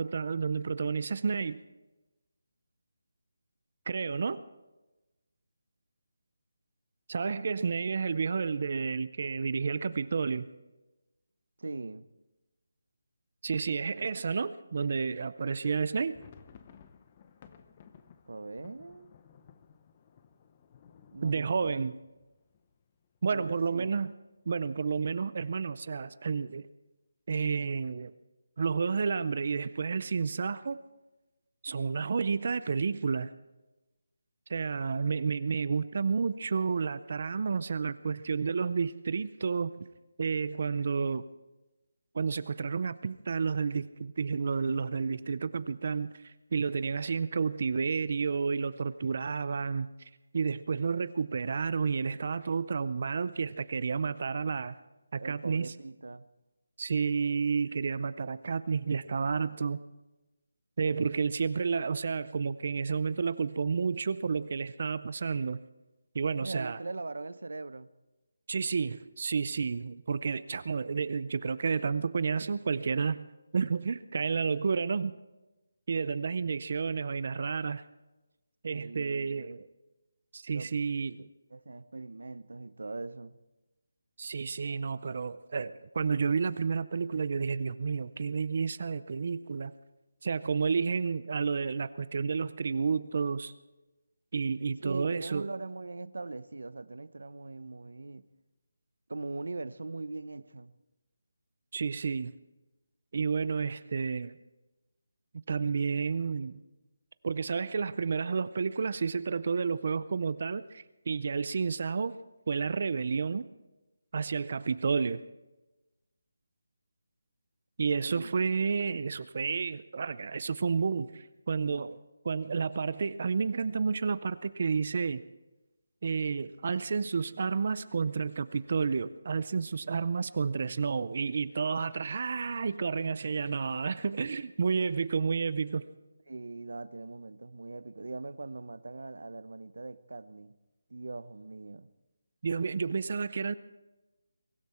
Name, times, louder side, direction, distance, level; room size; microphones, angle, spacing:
voice 1, 0.0-1.6 3.9-4.4 7.1-10.5 13.4-16.2 21.2-21.9 23.2-24.1 24.5-26.7 27.3-28.1 28.6-30.8 31.6-33.3 34.5-39.9 40.2-41.2 42.1-49.9 50.3-54.7 55.1-55.7 56.8-59.8 60.8-65.6 66.1-66.8 68.5-73.3 73.5-75.1 75.9-77.8 78.6-79.7 80.3-81.3 84.2-89.7 90.2-93.5 94.3-95.5 101.7-102.3 103.1-104.3 105.5-106.6 107.2-112.2 112.5-113.5 114.1-115.2 117.8-122.0 122.2-125.2 126.0-135.8 142.4-143.5, right 5 dB, 40° right, 0.5 m, -31 dB
voice 2, 11.6-12.1 18.3-19.1 21.1-21.9 23.3-23.9 55.2-56.3 66.4-67.9 78.7-79.5 80.5-80.7 81.5-83.4 94.8-98.3 99.1-100.7 118.1-118.3 120.9-121.0 121.7-121.9 136.3-140.6 140.9-141.9, right 3 dB, 80° right, 0.8 m, -41 dB
sound 1, 15.8-23.5 23.8-23.9 24.2-24.4 25.0-25.5, left 7 dB, 20° left, 0.7 m, -57 dB
23.5 x 13.0 x 4.3 m
figure-of-eight pair, 175°, 0 cm